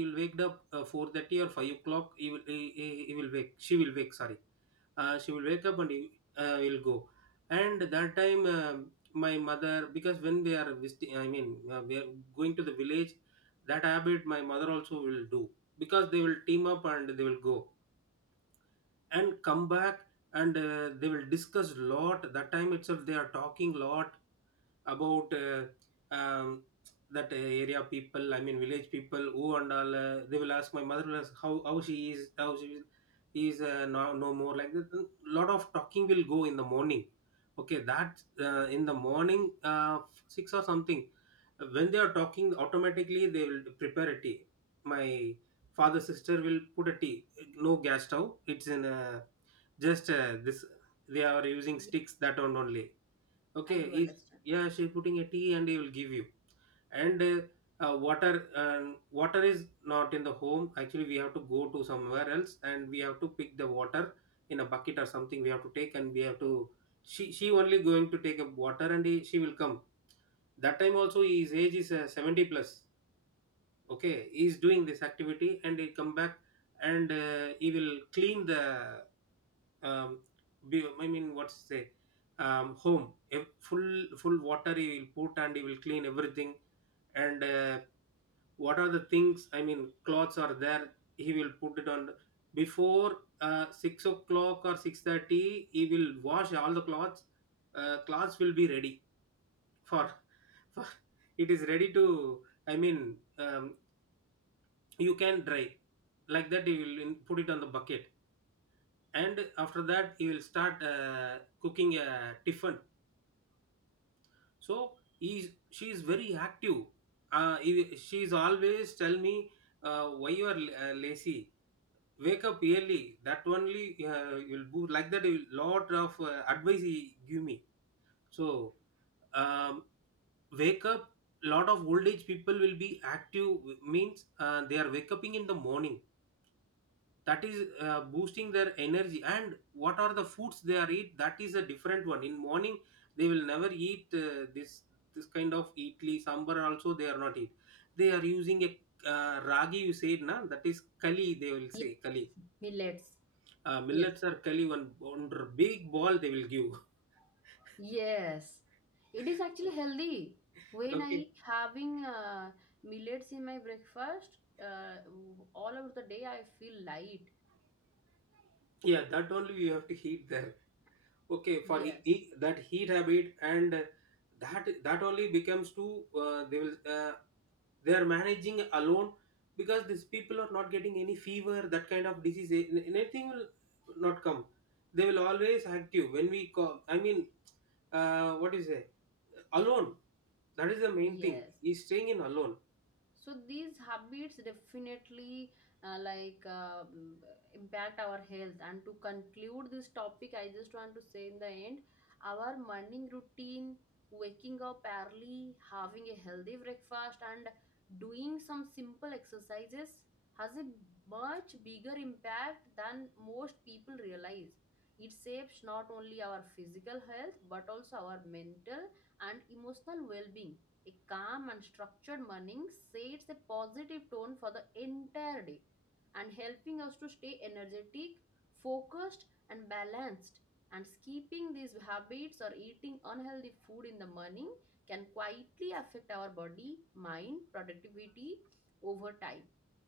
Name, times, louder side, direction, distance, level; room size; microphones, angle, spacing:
voice 1, 0.0-4.4 5.0-6.1 6.4-7.1 7.5-13.1 13.7-15.5 15.8-17.6 19.1-20.0 20.3-24.2 24.9-25.7 26.1-26.6 27.1-32.8 33.3-37.1 37.6-40.1 40.4-41.1 41.6-44.4 44.8-45.4 45.8-49.3 49.8-50.8 51.1-52.9 53.5-54.1 54.5-56.3 56.9-57.5 57.8-64.1 64.5-66.7 67.1-69.8 70.6-72.8 73.9-76.4 76.8-79.1 79.8-80.2 80.6-81.9 82.4-86.6 87.1-87.8 88.6-90.9 91.2-92.2 92.5-97.2 97.7-99.0 99.9-100.2 100.8-101.0 101.4-103.8 105.0-105.7 106.3-108.1 109.1-112.8 114.7-114.9 115.2-116.9 117.3-119.5 119.8-121.5 122.2-127.6 128.4-128.7 129.3-129.8 130.5-131.1 131.4-136.0 137.3-142.8 143.2-144.8 145.2-147.5 148.0-148.7 149.0-152.2 153.6-156.8 157.5-157.6 160.9-161.2 168.8-170.5 171.3-173.9 174.4-177.2 177.8-179.2 179.6-183.5 183.9-184.5 184.9-187.3 187.9-188.9 189.3-190.0 190.6-192.6, right 5 dB, 70° right, 0.4 m, -33 dB
voice 2, 53.7-54.1 151.7-151.8 152.6-153.1 153.9-154.1 157.2-157.3 157.8-158.6 159.1-160.3 160.7-164.3 164.6-167.3 171.6-172.0 191.0-191.5 193.2-201.8 202.2-203.8 204.1-207.6 207.9-209.9 210.4-214.5 215.0-220.6 220.8-225.6 226.1-228.2 228.6-229.2 229.5-230.3 230.7-234.6 234.9-238.4 238.8-239.5, equal, 10° right, 1.5 m, -44 dB
7.8 x 6.0 x 6.7 m
head